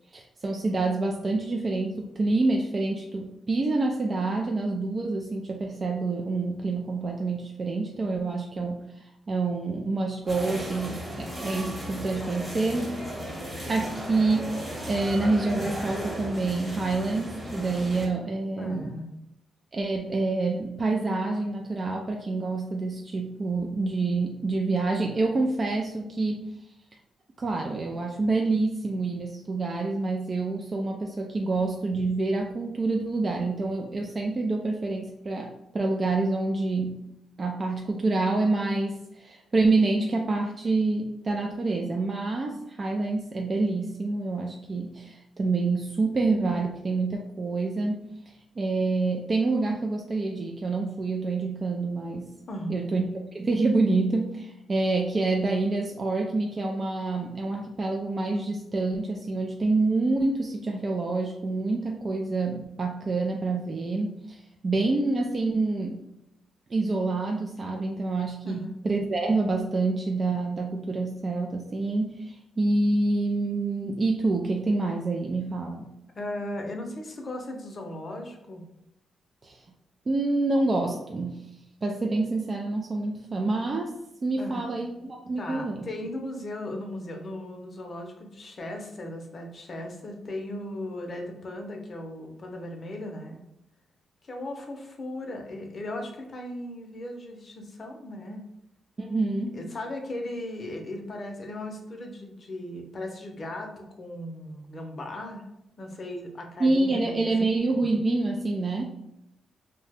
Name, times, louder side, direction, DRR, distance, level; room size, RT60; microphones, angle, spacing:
voice 1, 0.1-8.8 9.3-12.9 13.7-19.0 19.7-26.5 27.4-37.0 37.4-48.0 48.6-52.3 52.7-53.0 53.3-66.0 66.7-75.9 79.4-79.6 80.1-81.4 81.8-84.0 84.2-85.9 99.0-99.6 106.6-108.8, right 3 dB, 35° right, 1 dB, 0.3 m, -27 dB
sound 1, 10.3-18.1, equal, 15° right, 1.0 m, -36 dB
voice 2, 18.6-19.1 52.5-52.9 68.4-68.9 76.2-78.6 84.4-84.7 85.4-93.4 94.2-98.4 99.5-105.4 105.8-107.3, left 1 dB, 45° left, 2 dB, 0.6 m, -37 dB
2.7 x 2.1 x 3.3 m, 0.85 s
cardioid pair, 90°, 0 cm